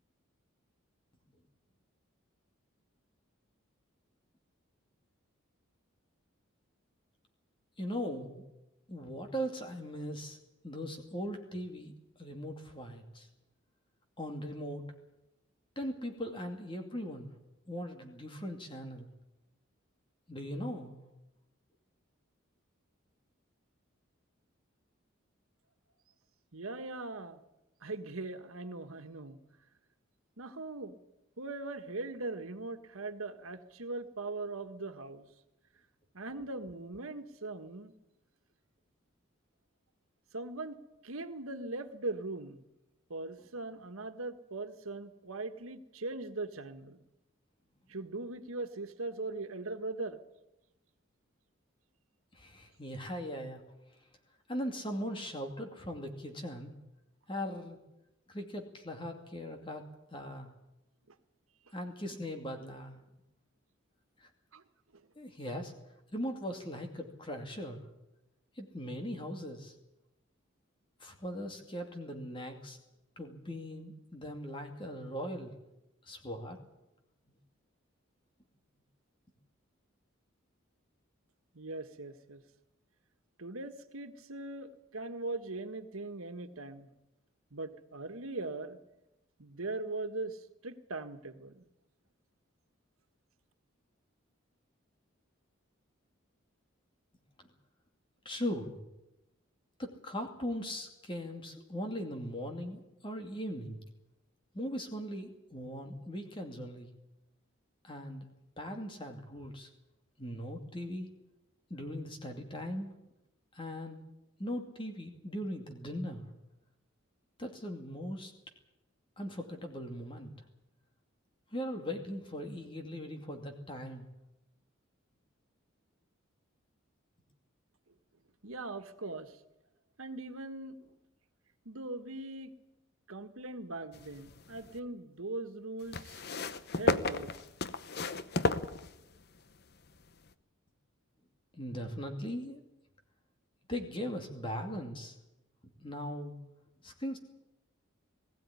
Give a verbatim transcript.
You know what else I miss? Those old T V remote fights. On remote, ten people and everyone wanted a different channel. Do you know? Yeah, yeah, I get, I know, I know. Now, whoever held the remote had the actual power of the house. And the moment some someone came the left the room, person, another person quietly changed the channel. You do with your sisters or your elder brother. Yeah, yeah, yeah. And then someone shouted from the kitchen, Her cricket laha kirakata and kisne badla. Yes, remote was like a treasure. It many houses. Fathers kept in the necks to beam them like a royal sword. Yes, yes, yes. Today's kids uh, can watch anything anytime. But earlier, there was a strict timetable. True, the cartoons came only in the morning or evening. Movies only on weekends only. And parents had rules. No T V during the study time and no T V during the dinner. That's the most unforgettable moment. We are waiting for eagerly waiting for that time. Yeah, of course. And even though we complained back then, I think those rules helped us. Definitely, they gave us balance. Now, screens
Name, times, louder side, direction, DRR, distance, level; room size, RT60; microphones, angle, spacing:
voice 1, 7.8-8.5 8.9-10.4 10.6-13.3 14.2-14.8 15.8-17.3 17.7-19.1 20.3-21.0 52.3-53.6 54.5-56.7 57.3-57.8 58.3-59.8 60.1-60.5 61.7-63.0 64.2-64.3 65.1-65.7 66.1-67.8 68.6-69.7 71.0-72.8 73.2-75.5 76.1-76.6 98.2-98.8 99.8-103.8 104.5-106.9 107.8-108.3 108.6-109.7 110.2-111.1 111.7-112.9 113.5-114.0 114.4-116.3 117.4-118.3 119.2-120.3 121.5-124.1 141.5-142.6 143.7-145.2 145.8-146.3 146.8-147.2, equal, 25° left, 4 dB, 2.5 m, -39 dB
voice 2, 26.5-27.4 27.8-29.4 30.4-31.0 31.4-35.3 36.1-37.9 40.3-40.8 41.0-42.7 43.1-47.0 47.9-50.2 64.5-64.6 81.5-82.4 83.4-86.9 87.5-88.8 89.4-91.7 128.4-129.4 130.0-130.8 131.7-132.5 133.1-136.2 136.8-137.3, right 2 dB, 85° right, 9 dB, 1.6 m, -40 dB
sound 1, 133.9-134.8 135.9-139.4 140.3-140.4, left 2 dB, 50° left, 0.9 m, -33 dB
20.5 x 15.5 x 9.8 m, 0.92 s
head